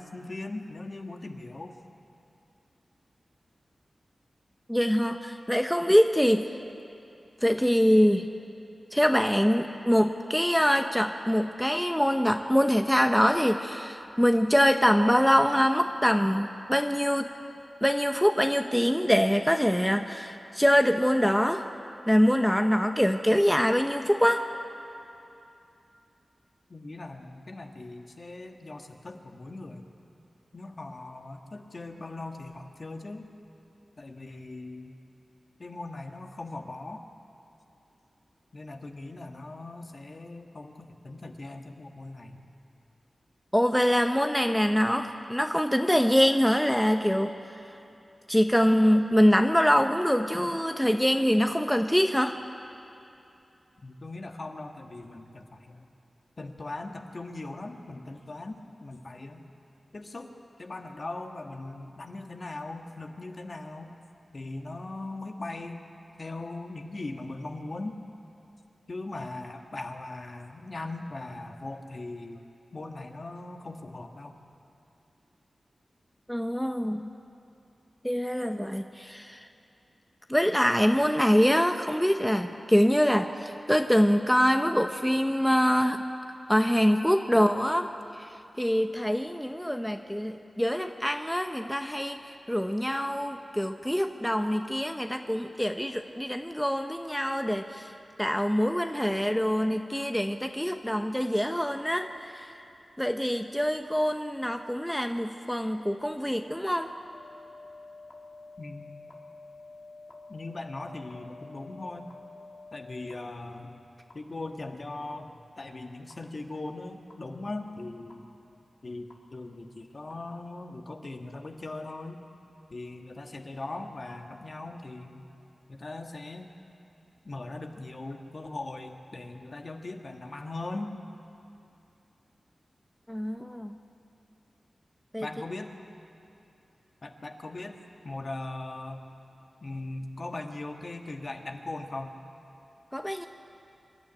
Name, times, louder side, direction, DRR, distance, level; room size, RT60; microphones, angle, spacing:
voice 1, 0.0-1.8 26.7-29.9 30.5-33.3 34.0-35.0 35.6-37.0 38.5-42.4 53.8-55.9 56.4-59.5 59.9-60.3 60.6-64.0 64.3-65.9 66.2-68.0 68.9-72.4 72.7-74.4 108.6-109.0 110.3-112.1 112.7-113.8 114.1-118.3 118.8-122.2 122.7-125.3 125.7-126.5 127.2-130.9 135.2-135.7 137.0-137.8 138.0-139.1 139.6-142.2, left 2 dB, 55° left, 3 dB, 1.7 m, -39 dB
voice 2, 4.7-6.5 7.4-8.3 8.9-17.3 17.8-21.6 22.1-24.5 43.5-47.3 48.3-52.4 76.3-77.1 78.0-79.5 80.3-86.0 86.5-87.9 88.6-97.9 98.2-102.1 103.0-106.9 133.1-133.8 135.1-135.3 142.9-143.3, equal, 5° left, 5 dB, 0.9 m, -24 dB
sound 1, 107.1-113.1 114.1-114.2 115.1-115.2 116.1-116.2 117.1-117.2 118.1-118.2 119.1-119.2 120.1-120.2, left 3 dB, 80° left, 2.3 m, -48 dB
26.0 x 11.5 x 8.9 m, 2.7 s
cardioid pair, 55°, 0 cm